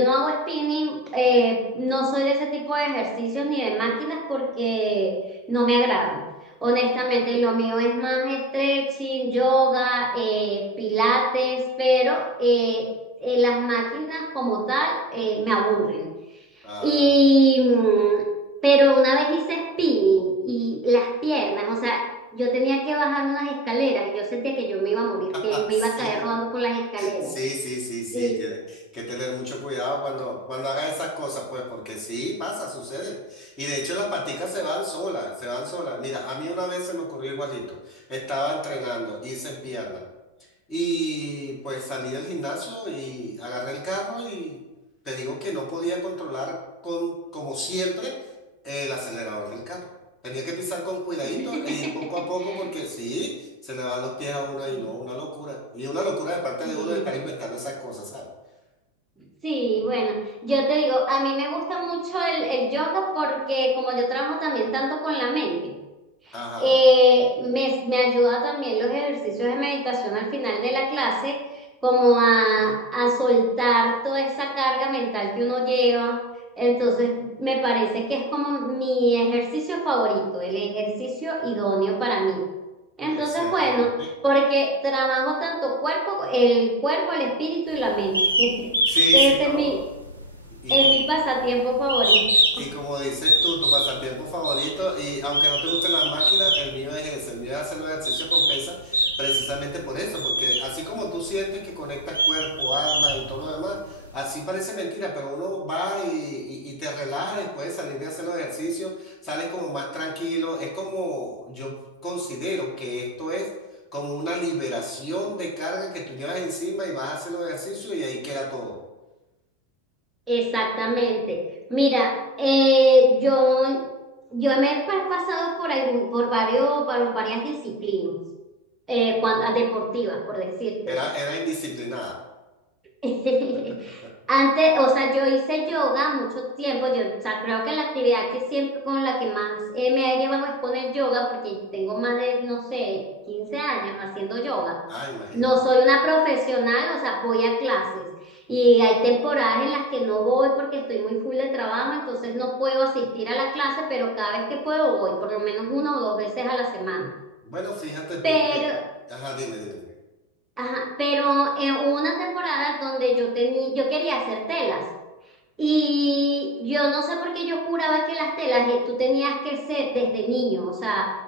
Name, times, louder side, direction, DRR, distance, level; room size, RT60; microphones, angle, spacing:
voice 1, 0.0-5.2 5.5-6.2 6.6-12.9 13.2-16.1 16.8-18.2 18.6-22.0 22.3-27.3 28.1-28.4 51.4-51.9 52.5-52.6 54.7-54.8 56.7-57.2 59.4-65.7 66.3-76.2 76.6-82.4 83.0-83.9 84.2-89.8 90.7-92.3 92.5-92.6 120.3-121.4 121.7-123.8 124.3-128.2 128.9-131.0 133.0-134.0 134.3-144.8 145.3-148.1 148.5-157.1 158.2-158.8 160.6-164.9 165.6-171.2, right 1 dB, 15° right, 0 dB, 0.7 m, -23 dB
voice 2, 16.6-17.0 25.5-25.6 26.0-26.2 27.0-40.0 40.7-44.6 45.0-46.6 46.8-48.3 48.6-49.9 50.2-58.3 66.3-66.7 83.1-84.1 88.9-89.8 90.6-90.9 92.5-111.7 112.0-113.5 113.9-118.7 130.9-132.1 144.9-145.5 157.4-158.6 159.1-159.9, equal, 20° left, -4 dB, 0.8 m, -30 dB
sound 1, 88.1-88.5 88.7-89.3 89.6-90.3 90.7-92.7 93.2-93.9 94.4-94.7 95.2-96.6 97.4-97.5 98.0-98.6 98.9-99.6 100.1-100.6 101.3-101.4 101.9-103.7, right 1 dB, 85° right, 0.4 m, -21 dB
4.5 x 2.1 x 3.0 m, 1.1 s
figure-of-eight pair, 90°, 0 cm